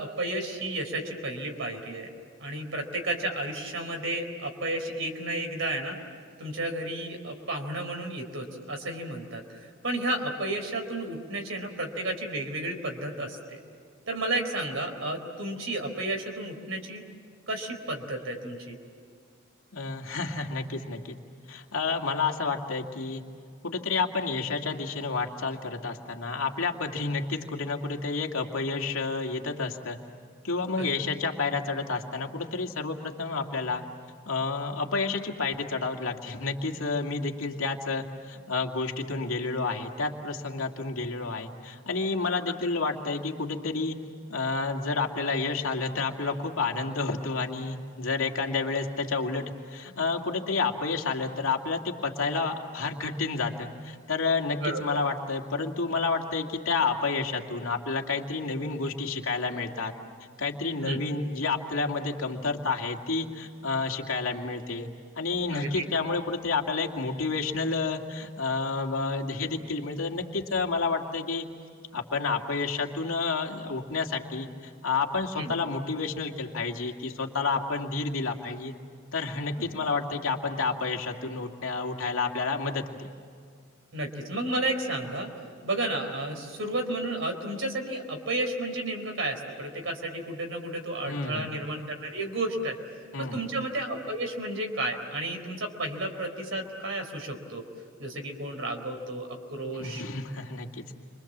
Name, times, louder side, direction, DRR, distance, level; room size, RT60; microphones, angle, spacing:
voice 1, 0.0-2.1 2.4-6.0 6.4-13.6 14.1-17.0 17.5-18.8 30.8-30.9 54.6-54.8 60.8-61.0 65.5-66.2 75.3-75.5 77.4-77.6 79.6-79.7 83.9-85.3 85.6-92.8 93.2-97.6 98.0-100.0, right 1 dB, 65° right, 3 dB, 4.3 m, -32 dB
voice 2, 19.7-21.2 21.5-23.2 23.6-30.0 30.4-33.8 34.3-44.0 44.3-49.4 49.7-59.9 60.4-64.9 65.2-71.5 71.9-78.7 79.1-83.1 91.0-91.5 93.1-93.4 99.7-100.8, left 4 dB, 80° left, 3 dB, 2.4 m, -30 dB
30.0 x 25.0 x 7.4 m, 2.1 s
head